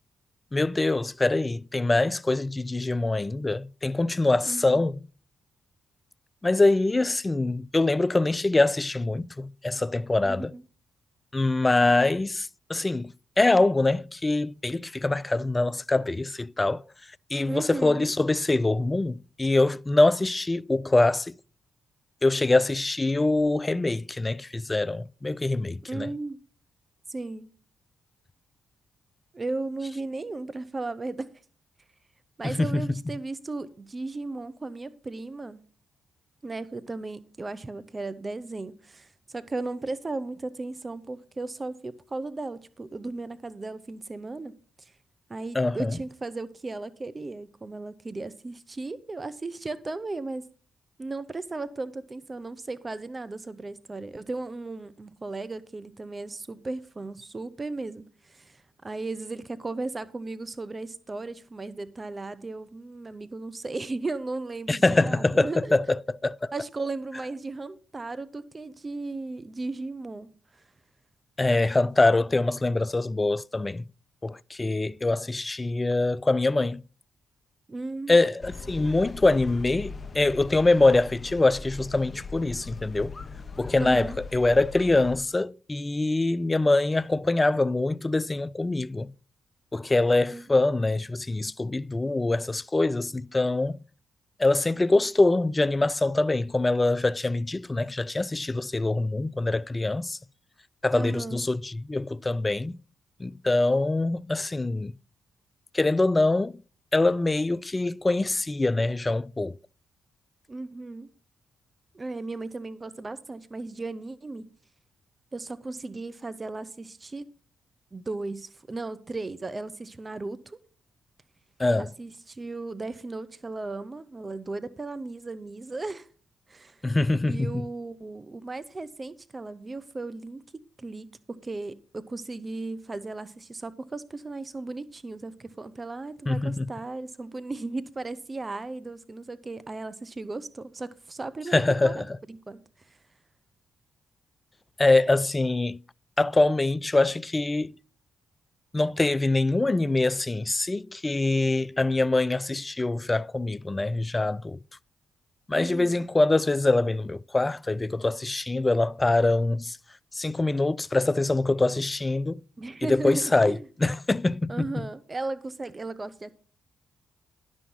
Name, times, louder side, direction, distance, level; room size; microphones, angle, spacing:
voice 1, 0.5-5.0 6.4-10.5 11.3-16.8 17.3-21.4 22.2-26.1 32.4-32.8 45.5-46.0 64.7-66.0 66.2-66.5 71.4-73.9 74.2-76.8 78.1-83.2 83.6-89.1 89.7-93.8 94.4-100.2 100.8-102.8 103.2-104.9 105.7-106.6 106.9-109.6 121.6-121.9 126.8-127.6 136.3-136.7 141.5-142.2 144.8-145.8 146.2-147.8 148.7-154.6 155.5-159.8 160.1-162.4 162.8-164.9, left 2 dB, 25° left, 0.4 m, -24 dB
voice 2, 4.5-4.8 10.2-10.6 17.5-18.1 25.9-26.4 27.1-27.5 29.3-31.3 32.4-35.6 36.4-44.5 44.8-44.9 45.3-50.5 51.0-65.8 66.5-70.6 77.7-78.1 83.8-84.2 90.3-90.5 100.9-101.4 110.5-111.1 111.9-114.5 115.3-117.3 117.9-120.6 121.8-126.1 126.5-126.8 127.2-143.0 155.5-156.0 162.6-163.6 164.5-166.3, right 3 dB, 35° right, 0.8 m, -36 dB
sound 1, 78.4-85.2, left 4 dB, 40° left, 0.8 m, -40 dB
11.5 x 6.3 x 5.5 m
hypercardioid pair, 45°, 0 cm